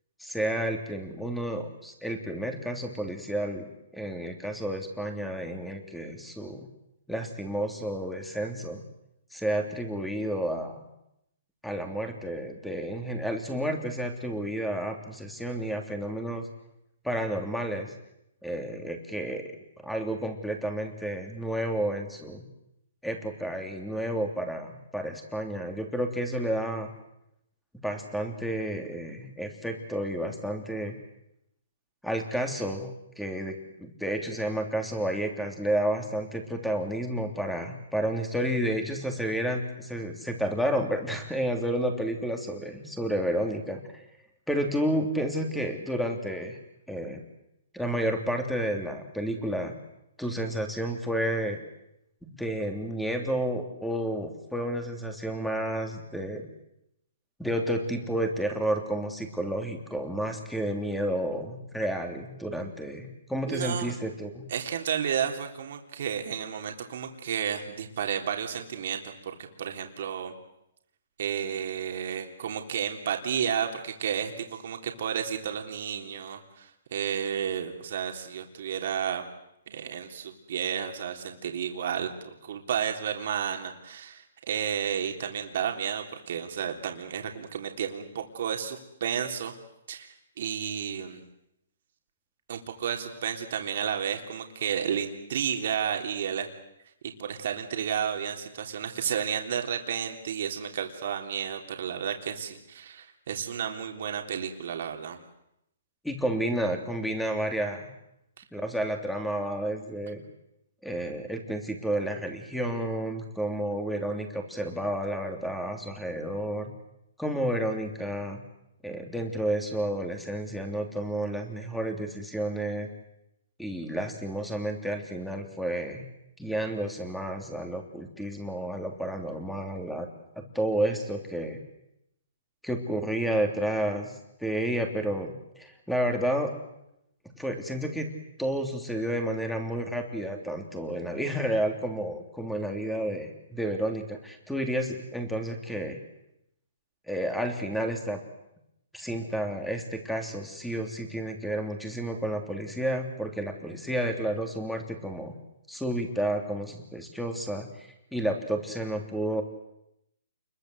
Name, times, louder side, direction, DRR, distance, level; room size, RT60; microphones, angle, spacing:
voice 1, 0.2-3.7 3.9-6.7 7.1-8.8 9.3-10.8 11.6-16.5 17.0-17.9 18.4-19.5 19.8-22.5 23.0-26.9 27.8-31.0 32.0-44.0 44.5-46.6 46.9-47.2 47.7-49.7 50.2-51.6 52.2-56.5 57.4-64.5 106.0-107.9 108.5-110.2 110.8-116.7 117.2-118.4 118.8-122.9 123.6-126.1 126.4-130.1 130.4-131.6 132.6-136.5 137.4-138.1 138.4-146.0 147.1-148.2 148.9-155.3 155.7-159.4, right 1 dB, ahead, 4 dB, 3.2 m, -31 dB
voice 2, 63.5-63.9 64.5-70.3 71.2-79.2 79.7-82.1 82.4-89.5 89.9-91.2 92.5-96.5 97.2-105.2 108.4-108.5, right 8 dB, 55° right, 4 dB, 3.4 m, -32 dB
29.0 x 22.0 x 8.0 m, 0.81 s
hypercardioid pair, 160°, 0 cm